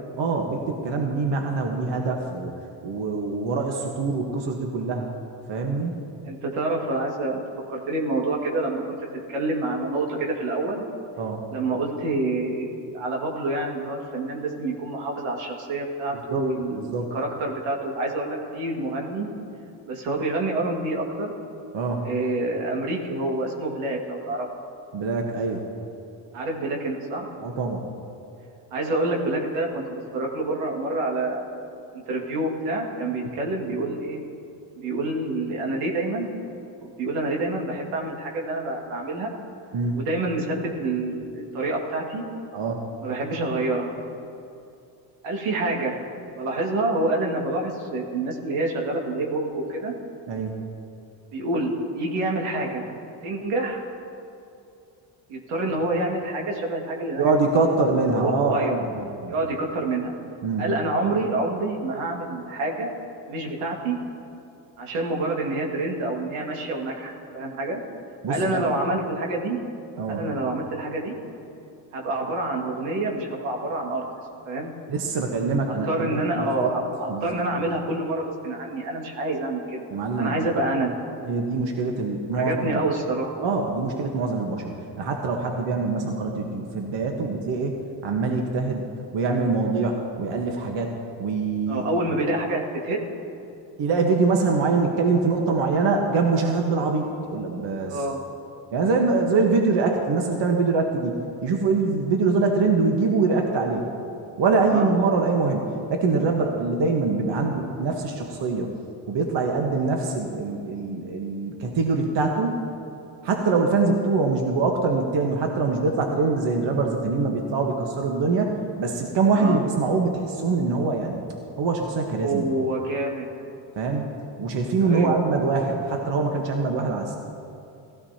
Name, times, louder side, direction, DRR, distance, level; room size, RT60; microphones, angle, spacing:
voice 1, 0.2-2.5 2.8-5.1 5.5-6.0 11.2-11.4 16.3-16.4 16.7-17.1 21.7-22.1 24.9-25.6 27.4-27.8 39.7-40.0 42.5-42.8 50.3-50.6 57.2-59.3 60.4-60.6 68.2-68.7 70.0-70.2 74.9-76.7 77.1-77.4 79.9-80.5 81.2-82.8 83.4-87.8 88.0-88.8 89.1-90.9 91.2-91.9 93.8-98.0 98.7-103.9 104.4-108.7 109.1-112.6 113.2-121.2 121.6-122.5 123.8-124.0 124.4-127.2, right 4 dB, 60° right, 2 dB, 1.3 m, -24 dB
voice 2, 6.2-9.0 9.3-10.8 11.5-19.3 19.9-21.3 22.0-24.5 26.3-27.3 28.7-31.5 31.9-34.2 34.8-36.3 36.8-39.3 39.9-42.2 43.0-43.9 45.2-46.0 46.4-49.9 51.3-53.0 53.2-53.8 55.3-57.3 58.1-58.8 59.3-60.1 60.6-62.9 63.3-64.0 64.8-67.8 68.3-69.6 70.1-71.1 71.9-74.1 74.5-74.7 75.9-79.8 80.2-80.9 82.3-83.3 91.7-93.0 97.9-98.2 104.7-104.9 119.4-119.6 122.2-123.3 124.8-125.2, right 2 dB, 85° right, -1 dB, 2.1 m, -27 dB
16.0 x 14.5 x 2.9 m, 2.6 s
cardioid pair, 85°, 49 cm